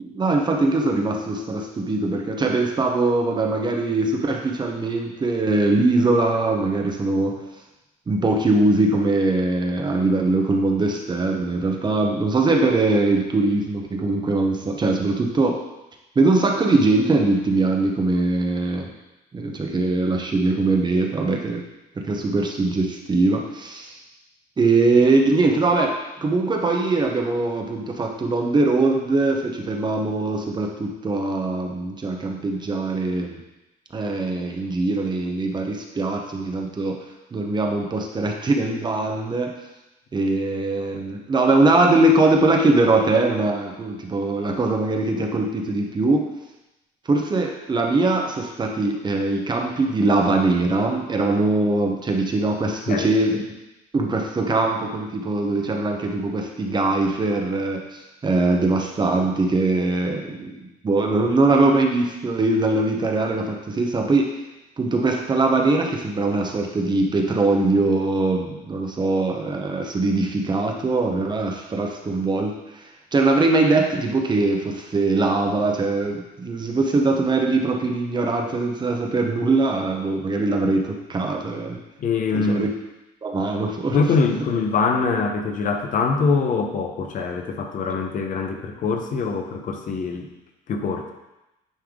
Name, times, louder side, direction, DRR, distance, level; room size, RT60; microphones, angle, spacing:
voice 1, 0.0-7.4 8.1-15.6 16.2-18.9 19.3-21.6 22.0-24.0 24.6-33.4 33.9-37.0 37.3-39.6 40.1-46.3 47.0-53.4 53.9-64.3 64.8-81.8 82.3-82.7 83.2-84.0, right 2 dB, 25° right, 2 dB, 0.8 m, -21 dB
voice 2, 52.7-53.1 82.0-82.7 83.9-90.3 90.7-91.1, left 4 dB, 50° left, 4 dB, 0.8 m, -23 dB
9.2 x 3.4 x 3.7 m, 0.97 s
cardioid pair, 110°, 17 cm